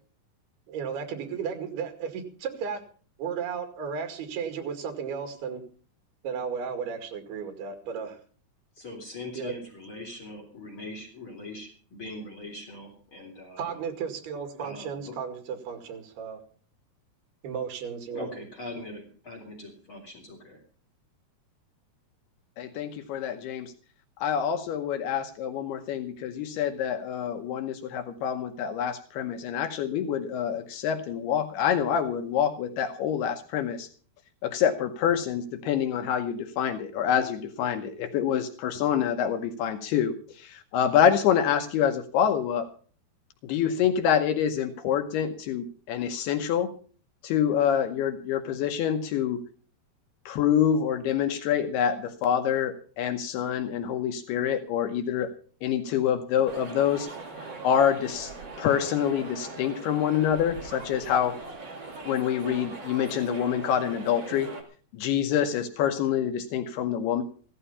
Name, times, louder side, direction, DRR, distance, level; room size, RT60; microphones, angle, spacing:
voice 1, 0.7-2.8 3.2-5.6 6.2-8.2 9.4-9.5 13.6-16.4 17.4-18.3, right 6 dB, 70° right, 7 dB, 4.1 m, -34 dB
voice 2, 8.8-13.9 14.6-15.2 18.1-20.6, left 2 dB, 30° left, 0 dB, 4.2 m, -41 dB
voice 3, 22.6-23.7 24.2-33.9 34.4-42.7 43.4-46.7 47.2-49.4 50.3-55.3 55.6-57.1 57.6-58.3 58.6-61.4 62.0-64.5 64.9-67.2, left 9 dB, 75° left, 7 dB, 3.0 m, -26 dB
sound 1, 56.4-64.6, right 3 dB, 30° right, 2.8 m, -41 dB
16.0 x 12.5 x 5.6 m, 0.42 s
omnidirectional pair, 4.7 m